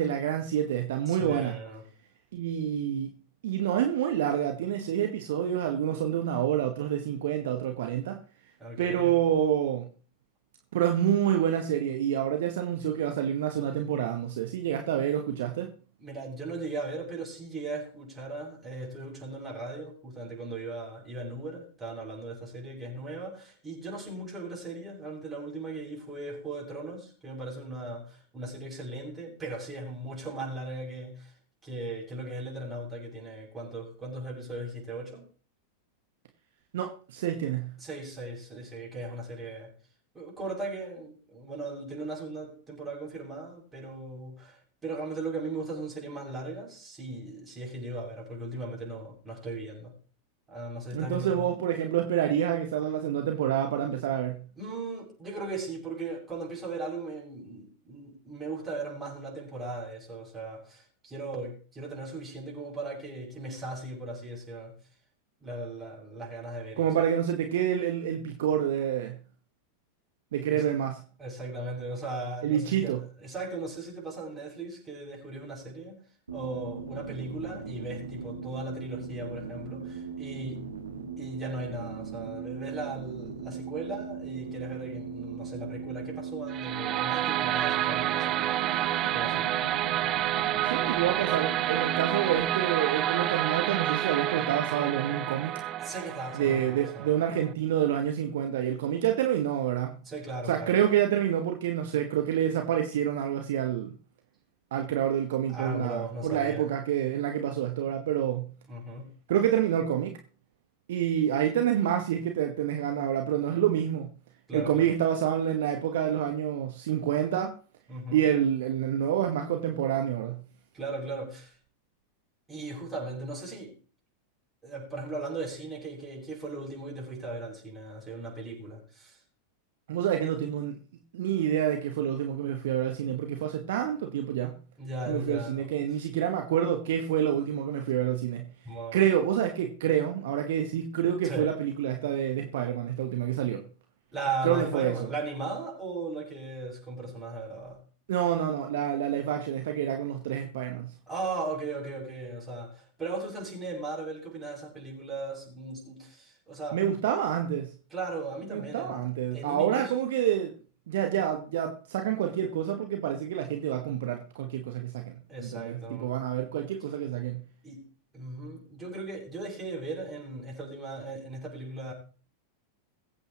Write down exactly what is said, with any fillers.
La Gran siete, está muy sí. buena. Y, y no es muy larga, tiene seis episodios, algunos son de una hora, otros de cincuenta, otros de cuarenta. Okay. Pero, pero es muy buena serie y ahora ya se anunció que va a salir una segunda temporada. No sé si llegaste a ver o escuchaste. Mira, yo no llegué a ver, pero sí llegué a escuchar, eh, estuve escuchando en la radio, justamente cuando iba, iba en Uber, estaban hablando de esta serie que es nueva, y yo no soy mucho de ver series, realmente la última que vi fue Juego de Tronos, que me parece una, una serie excelente, pero sí es mucho más larga que, que, que lo que es El Eternauta, que tiene, ¿cuántos, cuántos episodios dijiste? ¿Ocho? No, seis tiene. Seis, seis, sí, que es una serie corta que, bueno, tiene una segunda temporada confirmada, pero... Pero realmente lo que a mí me gusta son series más largas, si, si es que llego a ver, porque últimamente no, no estoy viendo. Ah, no sé si Entonces vos, por ejemplo, esperarías a que salga la segunda temporada para empezar a ver. Mm, yo creo que sí, porque cuando empiezo a ver algo me, me gusta ver más de una temporada de eso. O sea, quiero, quiero tener suficiente como para que, que me sacie, por así decirlo, la, la, las ganas de ver. Como eso. Para que no se te quede el, el, el picor de... de querer ver más. Exactamente, o sea... El bichito. No sé si, exacto, no sé si te pasa en Netflix que descubrís una serie o una película y ves tipo toda la trilogía, por ejemplo, y, y ya no hay nada, o sea, ves la, la secuela y quieres ver, no sé, la precuela, ¿qué pasó antes? Sí, igual pasa, en el caso de este, El Eternauta, no sé si habéis está basado en un cómic. Sé que está de, de, de un argentino de los años cincuenta y el cómic ya terminó, ¿verdad? Sí, claro. O sea, claro. Creo que ya terminó porque, no sé, creo que le desaparecieron algo así al, al creador del cómic ah, por, la, no, no por la época que, en la que pasó esto, ¿verdad? Pero uh-huh. creo que terminó el cómic y ahí tenés más si es que te, tenés ganas ahora, pero no es lo mismo. Claro, el cómic claro. está basado en la época de los años cincuenta uh-huh. y el, el, el nuevo es más contemporáneo, ¿verdad? Claro, claro. Y justamente, no sé si... Por ejemplo, hablando de cine, ¿qué, qué, ¿qué fue lo último que te fuiste a ver al cine? A hacer una película. Vos sabés que no tengo ni idea de qué fue lo último que me fui a ver al cine, porque fue hace tanto tiempo ya, ya que me fui ya. al cine, que ni siquiera me acuerdo qué fue lo último que me fui a ver al cine. Bueno. Creo, vos sabés que creo, ahora que decís, creo que sí. fue la película esta de, de Spider-Man, esta última que salió. ¿La, creo que fue eso. ¿La animada o la que es con personajes grabados? No, no, no, la, la live action, esta que era con los tres Spider-Man. Ah, oh, ok, ok, ok, o sea... Pero vos te gusta el cine de Marvel, ¿qué opinas de esas películas? O sea, me gustaba antes. Claro, a mí también. Me gustaba antes. En Ahora como que ya, ya, ya sacan cualquier cosa porque parece que la gente va a comprar cualquier cosa que saquen. Exacto. Tipo, van a ver cualquier cosa que saquen. Y uh-huh. yo creo que yo dejé de ver en esta última, en esta película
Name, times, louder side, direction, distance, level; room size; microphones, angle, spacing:
voice 1, 0.0-1.5 2.3-3.1 3.4-8.2 8.8-9.9 10.7-15.7 36.7-37.7 50.9-54.4 66.8-69.2 70.3-71.0 72.4-73.0 90.7-95.6 96.3-99.9 100.5-103.9 104.7-108.5 109.3-110.2 110.9-114.1 114.5-117.6 118.1-120.4 129.9-130.8 131.1-134.5 135.1-138.4 138.9-143.6 144.4-145.0 148.1-150.9 156.7-157.7 158.5-160.5 160.9-167.4, right 10 dB, 55° right, 1.2 m, -28 dB
voice 2, 1.1-1.8 8.6-9.2 16.0-31.3 31.6-35.2 37.8-39.7 40.1-49.9 50.5-51.5 54.6-64.7 65.4-66.9 70.5-70.6 71.2-76.0 76.3-80.6 81.2-88.5 89.1-89.5 95.8-97.1 100.0-100.7 105.5-106.7 108.7-109.1 114.5-114.9 117.9-118.3 120.7-121.5 122.5-123.7 124.6-129.2 134.8-135.7 138.6-139.0 141.2-141.5 144.1-147.8 151.1-156.8 157.9-159.0 159.3-160.1 165.3-166.1 167.6-167.8 168.1-171.9, right 2 dB, 15° right, 7.2 m, -38 dB
sound 1, 76.3-92.4, right 6 dB, 75° right, 2.1 m, -39 dB
sound 2, 86.5-97.5, right 13 dB, 35° right, 0.6 m, -29 dB
22.0 x 8.4 x 3.0 m
figure-of-eight pair, 90°, 0 cm